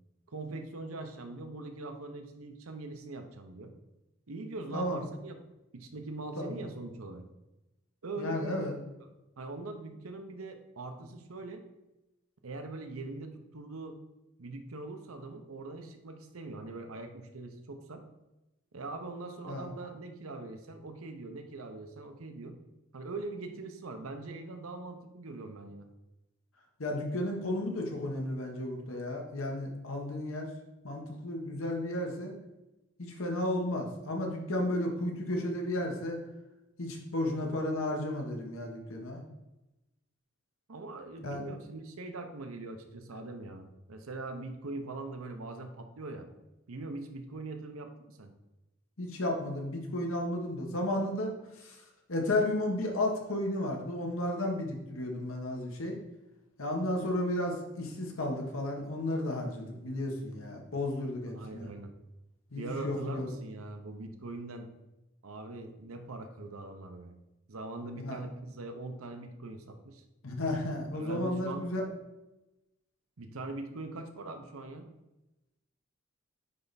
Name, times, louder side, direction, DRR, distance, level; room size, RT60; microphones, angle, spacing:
voice 1, 0.3-3.7 4.3-5.4 5.7-7.3 8.0-8.7 9.0-9.1 9.4-11.6 12.4-14.0 14.4-18.0 18.7-22.6 22.9-25.9 40.7-46.3 46.7-48.3 61.3-61.9 62.6-64.7 65.2-67.2 67.5-70.0 70.9-71.7 73.2-74.8, right 2 dB, 85° right, 6 dB, 0.8 m, -42 dB
voice 2, 4.7-5.0 6.4-6.5 8.2-8.7 19.5-19.7 26.8-30.5 30.8-32.3 33.0-36.2 36.8-39.2 41.2-41.4 49.0-51.3 51.6-51.8 52.1-56.0 56.6-61.7 62.5-63.3 68.0-68.2 70.2-71.8, left 1 dB, 75° left, 1 dB, 1.3 m, -33 dB
9.3 x 3.4 x 4.1 m, 0.99 s
head